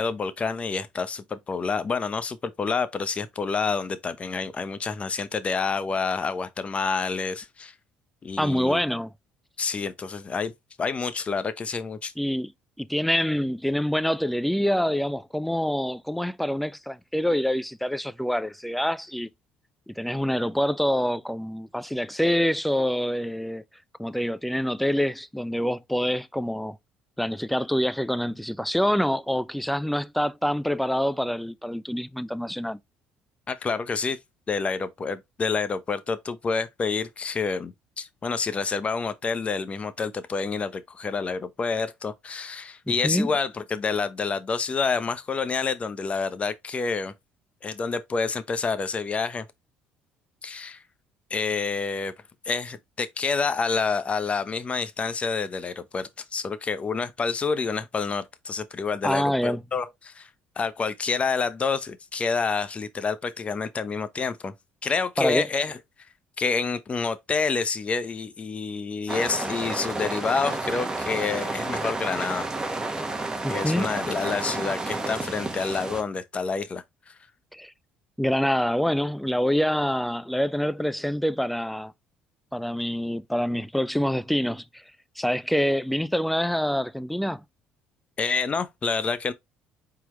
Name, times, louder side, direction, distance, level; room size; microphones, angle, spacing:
voice 1, 0.0-7.7 8.2-8.8 9.6-10.5 10.8-12.1 33.5-34.2 34.5-47.1 47.6-49.5 50.4-50.8 51.3-52.1 52.5-60.3 60.6-64.5 64.8-65.8 66.4-72.5 73.5-77.1 88.2-89.3, left 5 dB, 35° left, 0.8 m, -28 dB
voice 2, 8.4-9.1 12.2-12.5 12.8-19.3 19.9-23.6 24.0-26.8 27.2-32.8 42.9-43.3 59.0-59.6 65.2-65.5 73.4-73.9 77.5-77.7 78.2-81.9 82.5-84.8 85.2-87.4, equal, ahead, 0.4 m, -26 dB
sound 1, 69.1-76.0, right 2 dB, 20° right, 1.4 m, -31 dB
4.6 x 3.8 x 3.0 m
supercardioid pair, 80°, 4 cm